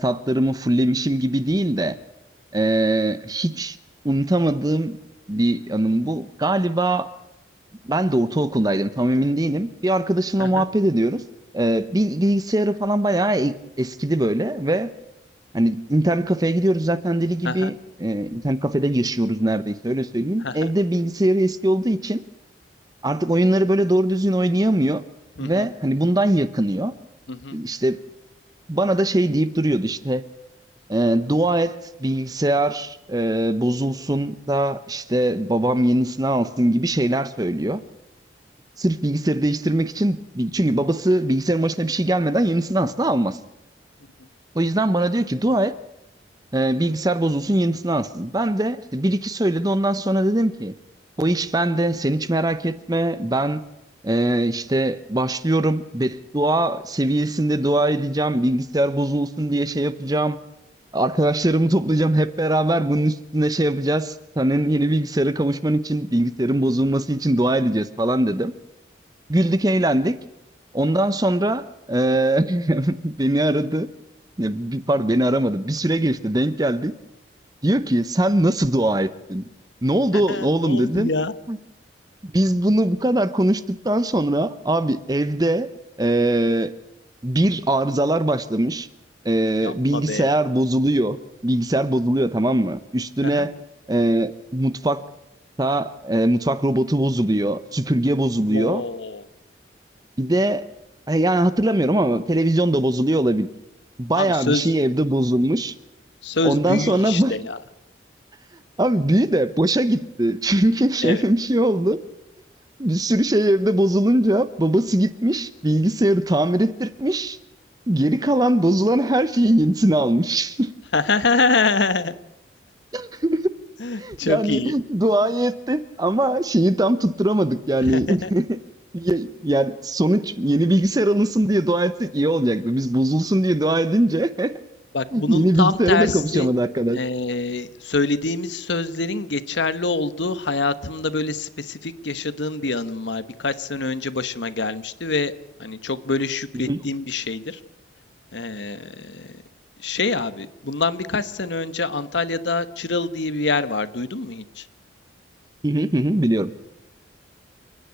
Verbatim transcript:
statlarımı fulllemişim gibi değil de e, hiç unutamadığım bir anım bu. Galiba ben de ortaokuldaydım, tam emin değilim. Bir arkadaşımla Aha. muhabbet ediyoruz. E, bir bilgisayarı falan bayağı e- eskidi böyle ve hani internet kafeye gidiyoruz zaten deli gibi. Aha. E, internet kafede yaşıyoruz neredeyse, öyle söyleyeyim. Aha. Evde bilgisayarı eski olduğu için artık oyunları böyle doğru düzgün oynayamıyor Hı hı. ve hani bundan yakınıyor. Hı hı. İşte bana da şey deyip duruyordu işte e, dua et bilgisayar e, bozulsun da işte babam yenisini alsın gibi şeyler söylüyor. Sırf bilgisayarı değiştirmek için, çünkü babası bilgisayarın başına bir şey gelmeden yenisini asla almaz. O yüzden bana diyor ki dua et e, bilgisayar bozulsun yenisini alsın. Ben de işte bir iki söyledi, ondan sonra dedim ki o iş bende, sen hiç merak etme, ben e, işte başlıyorum beddua seviyesinde dua edeceğim, bilgisayar bozulsun diye şey yapacağım, arkadaşlarımı toplayacağım, hep beraber bunun üstüne şey yapacağız, senin yeni bilgisayara kavuşman için, bilgisayarın bozulması için dua edeceğiz falan dedim. Güldük eğlendik, ondan sonra e, beni aradı. Ya, bir- pardon, beni aramadı, bir süre geçti, denk geldik. Diyor ki sen nasıl dua ettin? Ne oldu Ne oğlum oldu dedim. ya? Biz bunu bu kadar konuştuktan sonra abi evde eee, bir arızalar başlamış. Eee, Yapma be. bilgisayar bozuluyor. Bilgisayar bozuluyor, tamam mı? Aha. Üstüne eee, mutfakta eee, mutfak robotu bozuluyor. Süpürge bozuluyor. Oo. Bir de e, yani hatırlamıyorum ama televizyon da bozuluyor olabilir. Abi Bayağı bir söz şey evde bozulmuş. söz Ondan büyü sonra işte ya. abi büyü de boşa gitti. Çünkü Evet. şöyle bir şey oldu. Bir sürü şey evde bozulunca babası gitmiş, bilgisayarı tamir ettirtmiş. Geri kalan bozulan her şeyin yenisini almış. Çok Yani iyi. duayı etti ama şeyi tam tutturamadık yani. Ya- Yani sonuç yeni bilgisayar alınsın diye dua etsek iyi olacaktı. Biz bozulsun diye dua edince Bak bunun yeni tam bilgisayara da tersi kavuşamadı arkadaş. eee, söylediğimiz sözlerin geçerli olduğu hayatımda böyle spesifik yaşadığım bir anım var. Birkaç sene önce başıma gelmişti ve hani çok böyle Hı hı. şükrettiğim bir şeydir. Eee, şey abi, bundan birkaç sene önce Antalya'da Çıralı diye bir yer var. Duydun mu hiç? Hı hı hı hı, biliyorum.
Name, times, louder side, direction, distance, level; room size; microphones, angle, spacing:
voice 1, 0.0-2.0 2.5-3.8 4.0-5.0 5.3-7.1 7.8-11.2 11.5-14.9 15.5-22.2 23.0-25.0 25.4-26.9 27.5-28.0 28.7-30.2 30.9-37.8 38.8-43.4 44.5-45.8 46.5-50.7 51.2-53.6 54.0-60.4 60.9-68.5 69.3-70.2 70.7-73.9 74.4-76.9 77.6-79.4 79.8-81.1 81.5-81.6 82.2-85.7 86.0-86.7 87.2-88.9 89.2-93.5 93.9-95.0 95.6-98.8 100.2-100.7 101.1-103.5 104.0-105.7 106.4-107.4 108.8-112.0 112.8-117.4 117.9-120.7 122.9-123.6 123.9-128.6 128.9-134.5 135.1-137.0 146.7-146.8 155.6-156.5, right 1 dB, 20° right, 0.8 m, -21 dB
voice 2, 27.3-27.6 80.1-81.3 89.6-90.3 93.2-93.5 98.5-99.2 104.2-104.6 106.2-107.6 111.0-111.2 120.9-122.2 123.8-124.7 127.9-128.3 134.9-136.5 136.9-145.3 145.6-147.6 148.3-149.3 149.8-154.6, left 3 dB, 80° left, 1.1 m, -25 dB
28.5 x 10.0 x 9.5 m
head